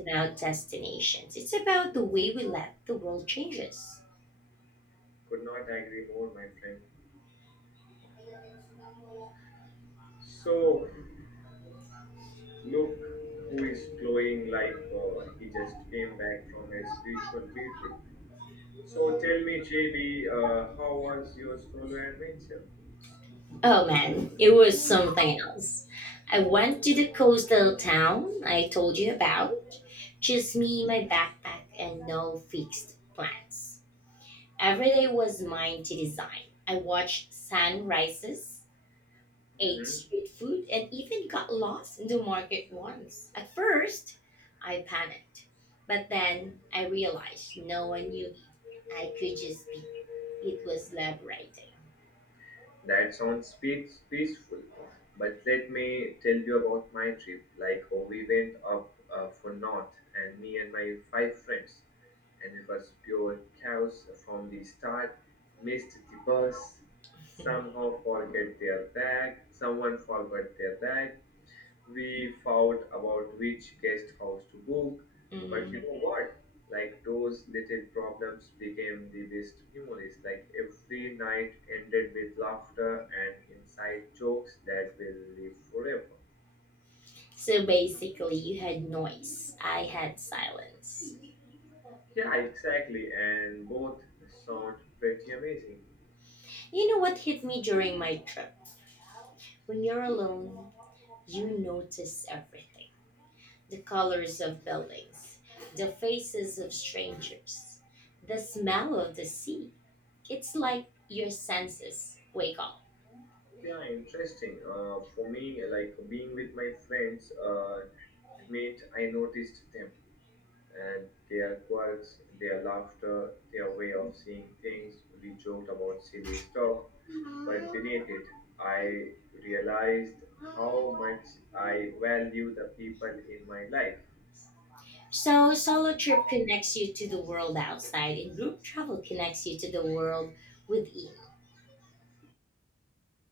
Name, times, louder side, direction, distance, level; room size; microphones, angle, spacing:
voice 1, 0.1-3.9 8.3-8.5 8.8-9.3 11.6-12.5 15.5-15.7 16.8-17.3 17.7-17.8 18.7-19.2 23.0-25.5 25.9-32.8 33.2-33.4 34.2-36.4 36.7-37.2 37.5-38.4 39.6-43.1 43.3-44.0 44.6-45.2 45.9-48.3 48.9-49.8 50.4-51.4 75.3-75.7 87.4-90.7 91.0-91.3 91.8-92.0 94.5-94.6 96.4-98.5 99.1-100.7 101.3-102.6 103.9-105.0 105.5-107.6 108.2-109.6 110.3-110.8 111.1-111.9 112.3-112.7 113.1-113.2 126.2-126.4 127.1-127.8 128.8-128.9 130.4-130.8 131.5-131.8 134.9-140.3 140.7-141.1, equal, 10° left, 0.6 m, -29 dB
voice 2, 5.3-6.8 10.2-11.0 12.2-18.0 19.0-22.6 39.6-40.0 47.8-48.2 48.6-50.8 52.4-61.7 62.4-65.1 65.6-66.7 67.4-71.2 71.5-75.0 75.5-76.4 76.7-86.0 92.2-94.0 94.5-94.8 95.0-95.8 113.6-117.9 118.5-119.9 120.7-126.8 127.5-128.3 128.6-130.2 130.5-134.0 136.1-136.3, left 1 dB, 60° left, 0.8 m, -34 dB
2.8 x 2.2 x 2.5 m
head